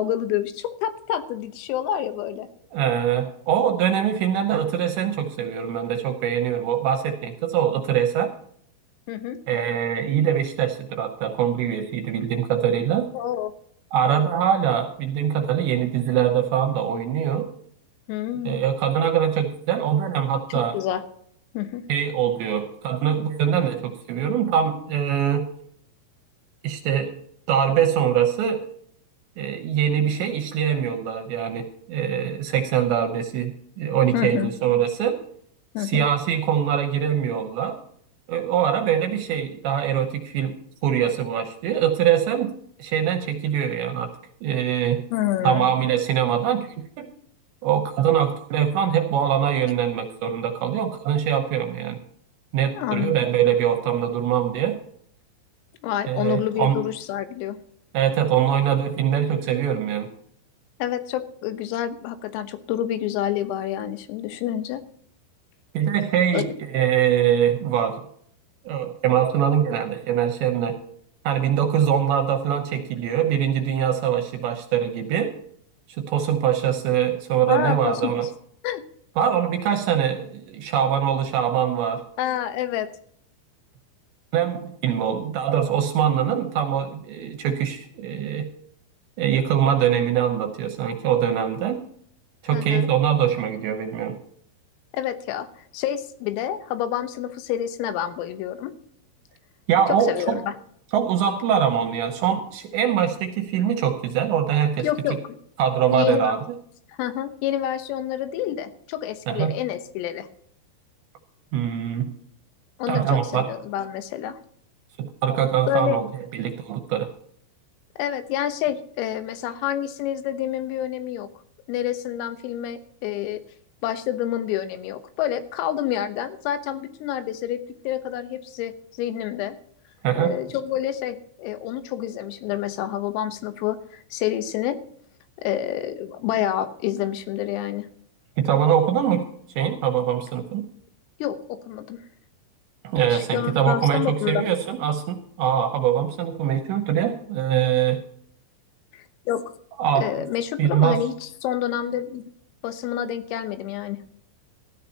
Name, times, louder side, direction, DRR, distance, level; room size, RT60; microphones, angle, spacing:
voice 1, 0.0-2.5 9.1-9.4 13.1-13.5 18.1-18.6 20.7-21.0 21.6-21.9 34.1-34.5 35.8-36.1 45.1-45.7 52.8-53.2 55.8-57.6 60.8-64.8 66.3-66.4 77.5-78.1 78.6-78.8 82.2-82.9 92.5-92.9 94.9-98.7 100.1-100.5 104.8-105.4 105.9-106.3 106.9-110.3 112.8-114.4 115.7-116.0 118.0-121.3 121.7-123.4 123.8-128.7 129.0-129.6 130.2-134.8 135.4-137.9 141.2-142.0 143.1-144.4 148.9-149.4 150.0-152.2 152.6-154.0, left 11 dB, 85° left, 10 dB, 3.7 m, -28 dB
voice 2, 2.7-8.3 9.5-13.1 13.9-17.5 18.5-20.8 21.9-25.5 26.6-27.2 27.5-28.6 29.4-35.2 35.8-37.8 38.3-42.5 42.8-44.1 44.4-45.0 45.4-47.1 47.6-52.0 52.5-54.8 56.1-56.8 57.9-60.1 65.7-68.0 68.7-70.8 71.2-75.3 76.0-78.3 79.2-82.0 84.3-88.5 89.2-91.9 92.4-94.2 99.7-100.4 100.9-104.9 105.6-106.4 109.3-109.6 111.5-112.2 112.9-113.5 115.0-116.0 116.3-117.1 130.0-130.3 138.4-139.3 139.6-140.7 142.8-148.0 149.8-150.1 150.6-151.0, right 9 dB, 75° right, 6 dB, 2.8 m, -23 dB
17.0 x 13.5 x 2.9 m, 0.65 s
omnidirectional pair, 5.9 m